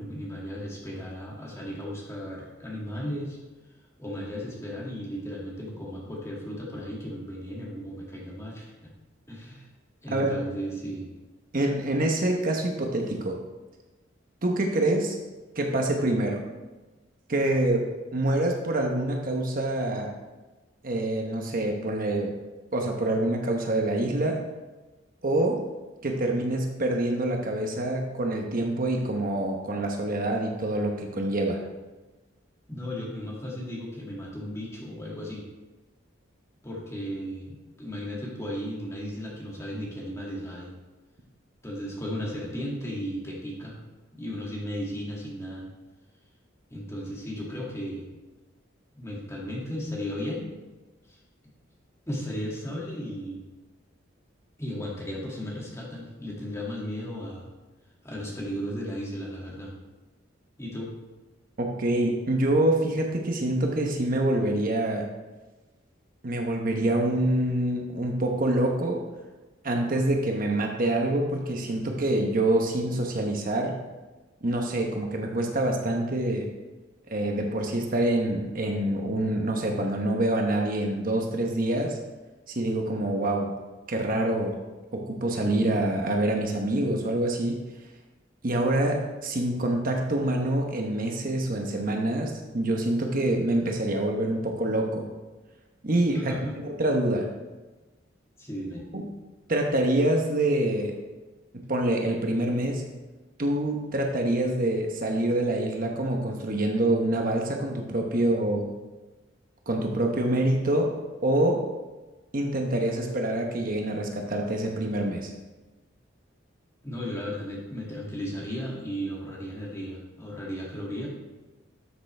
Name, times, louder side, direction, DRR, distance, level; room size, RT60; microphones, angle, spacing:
voice 1, 0.0-3.4 4.0-8.7 9.3-9.7 10.0-11.1 32.7-35.5 36.6-40.8 41.6-43.8 44.1-45.7 46.7-48.1 48.9-50.5 51.0-51.2 52.1-53.5 54.6-57.5 58.0-59.7 60.6-60.9 96.1-96.6 98.4-98.8 116.8-121.1, equal, 15° left, -4 dB, 2.2 m, -35 dB
voice 2, 11.5-13.4 14.4-15.2 15.6-16.4 17.3-20.1 20.8-22.3 22.7-24.4 25.2-25.6 26.0-31.6 61.6-65.1 66.2-69.0 69.6-73.8 74.4-76.5 77.1-82.0 82.5-83.5 83.9-84.5 84.9-87.6 88.4-95.1 95.8-96.4 96.6-97.3 98.9-99.0 99.5-100.9 101.5-102.8 103.4-108.7 109.7-110.9 111.2-111.6 112.3-115.3, right 1 dB, 45° right, 2 dB, 1.0 m, -26 dB
12.5 x 6.7 x 3.4 m, 1.2 s
head